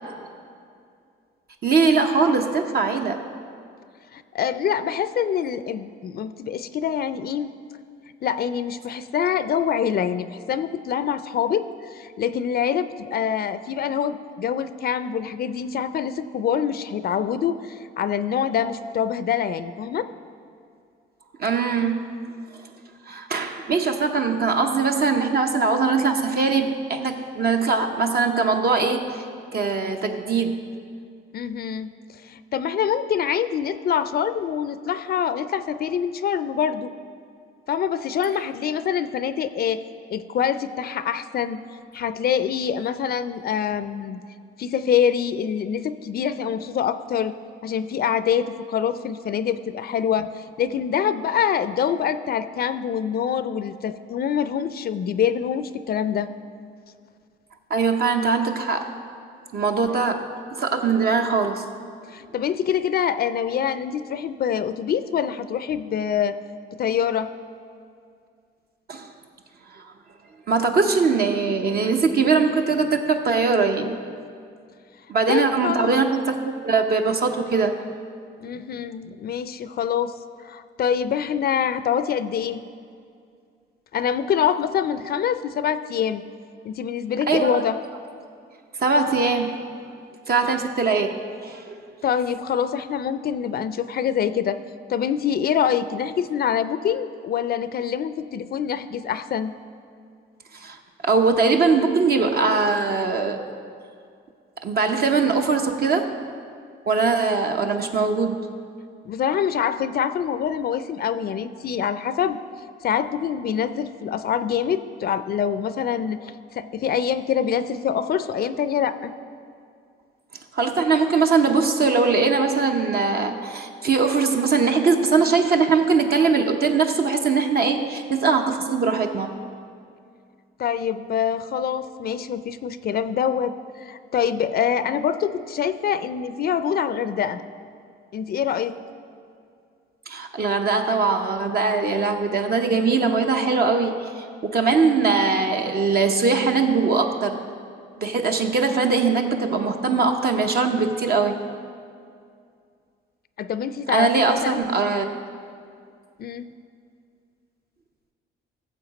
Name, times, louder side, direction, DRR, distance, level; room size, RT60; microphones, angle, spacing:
voice 1, 1.6-3.2 21.4-22.0 23.1-29.2 29.5-30.6 57.7-58.9 59.5-61.6 68.9-69.1 69.7-69.8 70.5-73.9 75.1-77.7 87.3-87.6 88.8-89.6 90.3-91.8 100.5-100.8 101.0-103.4 104.6-106.1 106.9-108.5 120.5-129.4 140.1-147.4 148.0-151.4 153.9-155.1, right 4 dB, 50° right, 4 dB, 0.7 m, -21 dB
voice 2, 4.1-7.5 8.2-20.1 31.3-36.9 37.7-39.8 40.1-41.6 41.9-44.2 44.6-47.3 47.6-56.3 62.1-66.4 66.8-67.3 75.3-76.0 78.4-80.1 80.4-82.6 83.9-86.2 86.6-87.8 92.0-94.6 94.9-99.5 109.0-112.4 112.8-119.1 130.6-133.5 133.8-137.4 138.1-138.8 153.4-154.6 156.2-156.5, left 8 dB, 50° left, 13 dB, 0.4 m, -25 dB
14.5 x 7.2 x 4.1 m, 2.3 s
cardioid pair, 90°, 20 cm